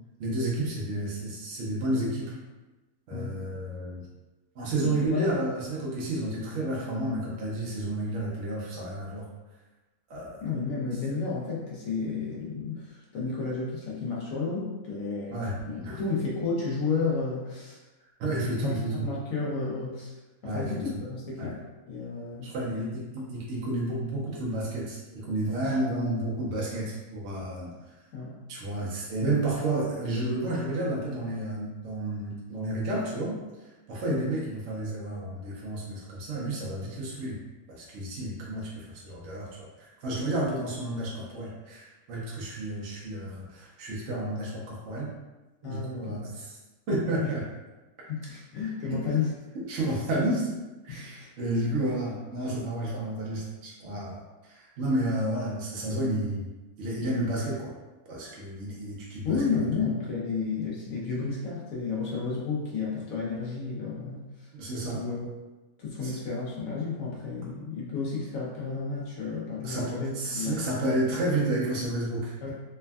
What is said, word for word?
Les deux équipes, c'est des, c'est c'est des bonnes équipes. Ouais. Euh, En saison régulière, euh, c'est vrai qu'O K C, ils ont été très performants, mais comme tu as dit, saison régulière et playoff, ça n'a rien à voir. Euh, Non, mais même Denver, en fait, c'est. T'as Nicolas Jokic là, qui marche sur l'eau. Et ouais, Il fait tout, il fait coach, joueur, euh, ouais, il fait tout, il fait tout. marqueur. Euh, enfin, Ouais, il il fait fait tout tout. dans cette Ouais. équipe. Et, euh, Je crois qu'il il, il- il- il connaît beau- beaucoup trop le basket. Il connaît vraiment, vraiment beaucoup de basket pour, euh, ouais. tu vois. Et même parfois, je, moi, je regarde un peu dans les, euh, dans, dans les récaps, tu vois. Parfois, il y a des mecs qui vont faire des erreurs en défense ou des trucs comme ça. Et lui, ça va vite le saouler. Parce qu'il se dit, mais comment tu peux faire ce genre d'erreur, tu vois. Enfin, je regarde un peu dans son langage corporel. Ouais, parce que je suis, je suis, euh, je suis expert en langage corporel. Du Ah, coup, ok. euh, T'es mentaliste. je suis mentaliste. Et du coup, voilà. Non, c'est pas vrai, je suis pas mentaliste. Je suis pas- Non, mais euh, voilà, ça, ça se voit, il, il, il aime le basket, quoi. Parce qu'il il étudie le Oui, non, basket et tout. non. Après, il y a des, il y a aussi des vieux Briskart et Russell Westbrook qui apportent leur énergie, leur, C'est ça. tout, euh, toute son expérience, son énergie. Bon, après, il peut aussi te faire perdre un match euh, par des Ça, erreurs peut- c'est vrai que ça peut aller très vite avec Russell Westbrook. Ouais.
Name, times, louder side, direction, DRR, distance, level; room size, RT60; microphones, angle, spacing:
voice 1, 0.2-2.3 3.1-4.0 4.5-9.2 10.1-10.4 15.3-16.0 18.2-19.0 20.4-20.7 21.4-21.6 22.4-27.7 28.5-33.4 33.9-37.4 37.7-45.1 45.6-46.6 46.9-47.4 48.9-49.0 49.7-50.5 50.8-56.5 56.8-57.7 58.1-59.4 64.5-65.0 66.0-66.2 69.6-72.5, right 1 dB, 60° right, -5 dB, 0.9 m, -31 dB
voice 2, 3.1-3.4 4.8-5.4 10.4-17.8 18.6-18.7 19.0-20.1 20.4-22.5 25.6-25.7 28.1-28.4 34.1-34.2 45.6-46.4 47.2-47.3 48.1-49.3 50.9-51.3 59.2-64.5 64.9-65.3 65.8-70.7 72.4-72.5, left 4 dB, 65° left, -4 dB, 1.0 m, -32 dB
3.4 x 2.1 x 2.2 m, 1.1 s
omnidirectional pair, 1.7 m